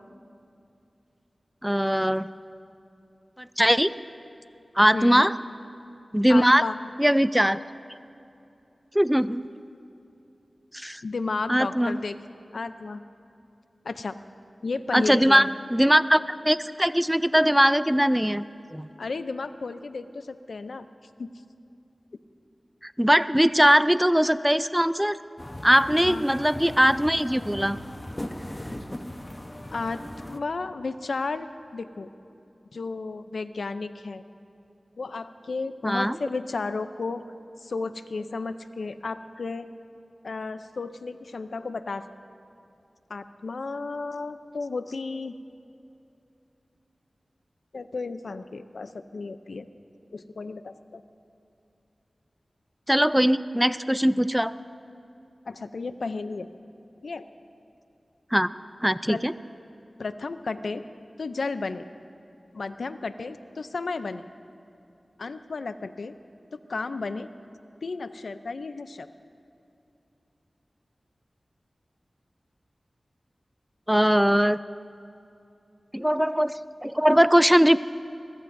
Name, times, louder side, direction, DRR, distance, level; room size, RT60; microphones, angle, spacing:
voice 1, 1.6-2.3 3.4-3.9 4.8-5.3 6.1-6.6 7.0-7.6 8.9-9.4 10.7-11.0 11.5-12.0 14.9-18.4 18.7-18.9 22.8-25.2 25.6-27.8 35.8-36.2 52.9-54.5 58.3-58.5 58.8-59.3 73.9-74.6 75.9-77.8, equal, 5° right, 14 dB, 0.4 m, -21 dB
voice 2, 4.9-5.3 6.3-6.8 11.0-12.2 12.5-13.0 13.8-14.2 14.6-15.5 19.0-20.9 21.2-21.3 25.9-26.2 29.7-30.0 30.3-32.1 32.7-34.2 35.0-37.2 37.6-39.7 40.2-42.1 43.1-45.3 47.7-49.7 50.1-51.0 55.5-56.5 57.0-57.3 59.1-59.2 60.0-60.8 61.2-61.9 62.5-64.2 65.2-66.2 66.5-67.3 67.8-69.1, left 3 dB, 85° left, 11 dB, 0.5 m, -33 dB
sound 1, 25.4-30.4, left 1 dB, 20° left, 0.9 m, -38 dB
23.0 x 21.0 x 2.6 m, 2.8 s
wide cardioid pair, 50°, 0 cm